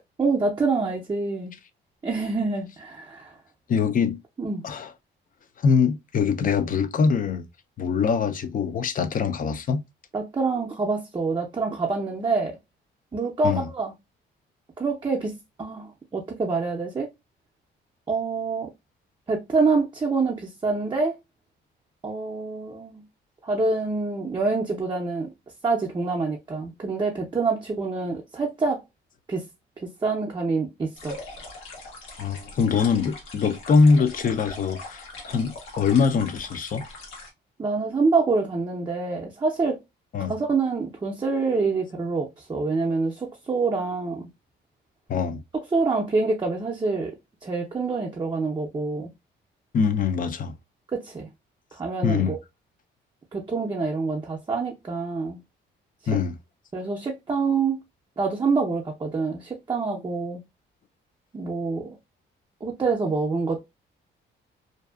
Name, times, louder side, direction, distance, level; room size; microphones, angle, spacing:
voice 1, 0.2-1.5 2.0-3.3 4.4-4.6 10.1-12.6 13.1-13.9 14.8-17.1 18.1-18.7 19.3-21.2 22.0-23.0 23.4-25.3 25.6-28.8 29.3-29.4 29.8-31.2 37.6-39.8 40.3-44.3 45.7-47.1 47.4-49.1 50.9-51.3 51.7-52.4 53.3-55.4 56.7-57.8 58.2-60.4 61.3-61.9 62.6-63.7, right 4 dB, 20° right, 0.5 m, -26 dB
voice 2, 3.7-4.2 4.6-4.9 5.6-7.4 7.8-9.8 13.4-13.7 32.2-36.8 40.1-40.3 45.1-45.4 49.7-50.5 52.0-52.4 56.1-56.3, left 5 dB, 45° left, 0.5 m, -23 dB
sound 1, 31.0-37.3, left 2 dB, 90° left, 1.0 m, -41 dB
2.6 x 2.3 x 2.3 m
cardioid pair, 90°, 20 cm